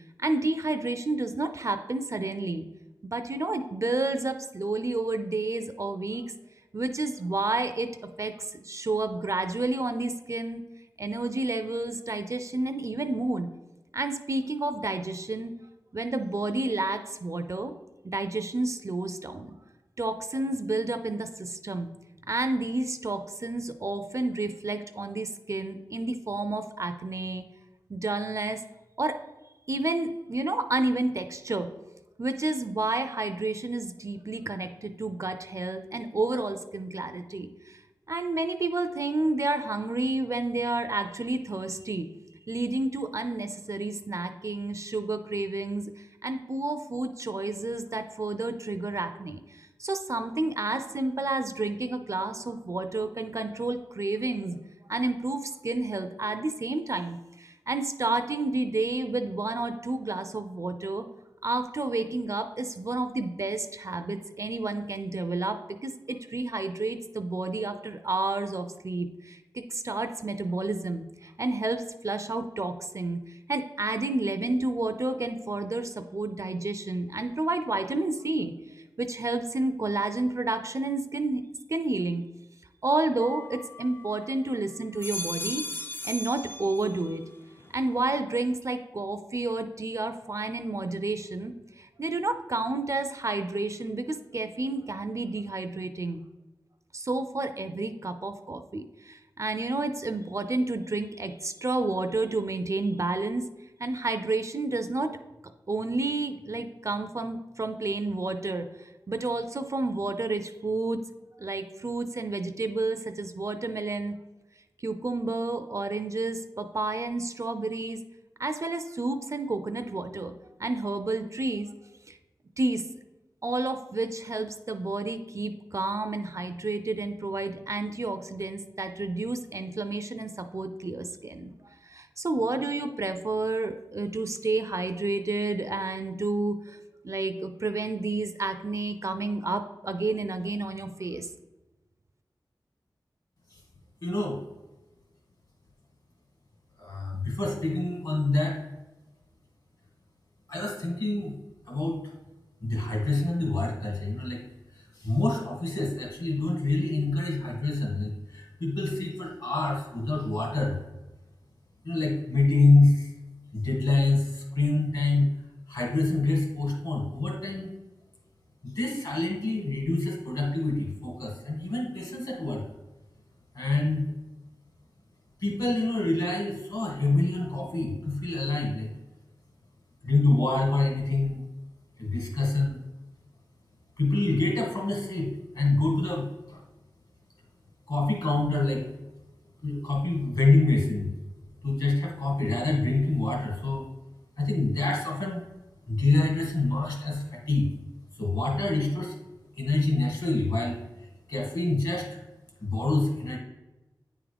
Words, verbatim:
And dehydration does not happen suddenly, but you know, it builds up slowly over days or weeks, which is why it affects show up gradually on the skin, energy levels, digestion, and even mood. And speaking of digestion, when the body lacks water, digestion slows down. Toxins build up in the system, and these toxins often reflect on the skin in the form of acne, dullness, or even you know uneven texture, which is why hydration is deeply connected to gut health and overall skin clarity. And many people think they are hungry when they are actually thirsty, leading to unnecessary snacking, sugar cravings, and poor food choices that further trigger acne. So, something as simple as drinking a glass of water can control cravings and improve skin health at the same time. And starting the day with one or two glass of water after waking up is one of the best habits anyone can develop because it rehydrates the body after hours of sleep, kickstarts metabolism, and helps flush out toxin. And adding lemon to water can further support digestion and provide vitamin C, which helps in collagen production and skin skin healing. Although it's important to listen to your body and not overdo it. And while drinks like coffee or tea are fine in moderation, they do not count as hydration because caffeine can be dehydrating. So, for every cup of coffee, and you know, it's important to drink extra water to maintain balance. And hydration does not c- only like come from from plain water, but also from water rich foods like fruits and vegetables such as watermelon, cucumber, oranges, papaya, and strawberries, as well as soups and coconut water and herbal trees, teas, all of which helps the body keep calm and hydrated and provide antioxidants that reduce inflammation and support clear skin. So, what do you prefer uh, to stay hydrated and to like prevent these acne coming up again and again on your face? You know, uh, before speaking on that, I was thinking about the hydration and the work culture. You know, like most offices actually don't really encourage hydration. Like people sit for hours without water. You know, like meetings, deadlines, screen time, hydration gets postponed. Over time, this silently reduces productivity, focus, and even patience at work. And people, you know, rely so heavily on coffee to feel alive. Like due to work or anything, like discussion, people will get up from the seat and go to the coffee counter, like coffee vending machine, to just have coffee rather than drinking water. So I think that's often dehydration masked as fatigue. So water restores energy naturally, while caffeine just borrows energy.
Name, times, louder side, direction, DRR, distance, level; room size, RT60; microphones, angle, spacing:
voice 1, 0.2-2.6 3.0-6.3 6.7-7.9 8.2-10.6 11.0-13.5 13.9-15.5 15.9-17.7 18.0-19.5 20.0-21.9 22.3-27.4 27.9-28.6 29.0-29.2 29.7-31.7 32.2-37.8 38.1-42.1 42.5-54.6 54.9-61.0 61.4-81.4 81.7-82.2 82.8-85.6 86.0-87.2 87.7-96.2 96.9-103.4 103.8-105.2 105.7-111.0 111.4-114.2 114.8-118.0 118.4-120.3 120.6-121.7 122.1-122.2 122.6-122.8 123.4-141.3, right 2 dB, 40° right, 8 dB, 0.4 m, -30 dB
sound 1, 83.2-84.3 84.8-87.2 87.6-88.2, left 1 dB, 30° left, 0.4 m, -38 dB
voice 2, 144.0-144.4 146.8-148.5 150.5-151.3 151.7-152.0 152.6-154.4 154.7-160.8 161.8-163.1 163.5-165.3 165.7-167.7 168.6-172.6 173.5-174.1 175.4-178.9 180.0-181.4 182.0-182.8 184.0-185.3 185.5-186.6 187.9-188.8 189.6-191.1 191.6-193.8 194.4-195.4 195.9-197.7 198.2-199.1 199.5-202.0 202.6-203.4, left 2 dB, 60° left, -2 dB, 2.0 m, -26 dB
9.1 x 3.6 x 3.4 m, 1.1 s
wide cardioid pair, 90°, 8 cm